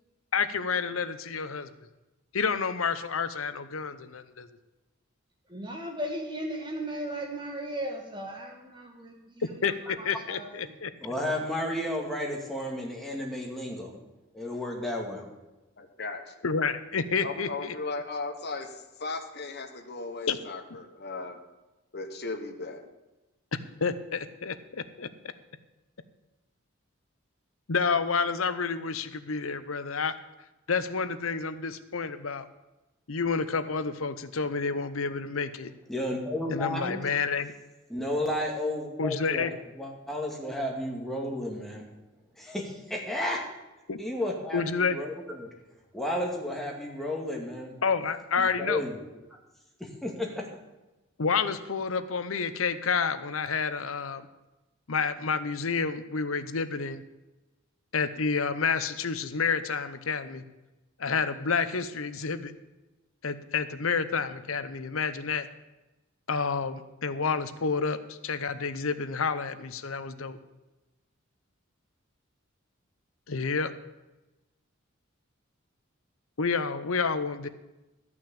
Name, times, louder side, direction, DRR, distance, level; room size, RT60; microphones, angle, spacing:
voice 1, 0.3-1.7 2.3-4.5 9.6-10.9 16.4-17.7 20.3-20.4 23.8-25.1 27.7-30.1 30.7-32.5 33.1-35.7 36.5-37.5 39.0-39.5 43.9-44.0 44.5-45.0 47.8-48.8 51.2-54.3 54.9-57.0 57.9-60.4 61.0-62.5 63.2-65.5 66.3-70.4 73.3-73.7 76.4-77.5, left 5 dB, 80° left, 12 dB, 0.8 m, -29 dB
voice 2, 5.5-9.1 10.0-10.5, right 1 dB, 20° right, 2 dB, 1.6 m, -36 dB
voice 3, 11.0-14.0 14.3-15.2 35.9-37.0 37.9-41.9 42.4-43.5 44.0-45.5 45.9-47.7 48.4-49.0 49.8-50.5, left 1 dB, ahead, -1 dB, 2.1 m, -32 dB
voice 4, 15.8-16.4 17.2-21.4 21.9-22.8, left 3 dB, 55° left, 4 dB, 1.3 m, -37 dB
13.5 x 6.2 x 8.8 m, 1.0 s
head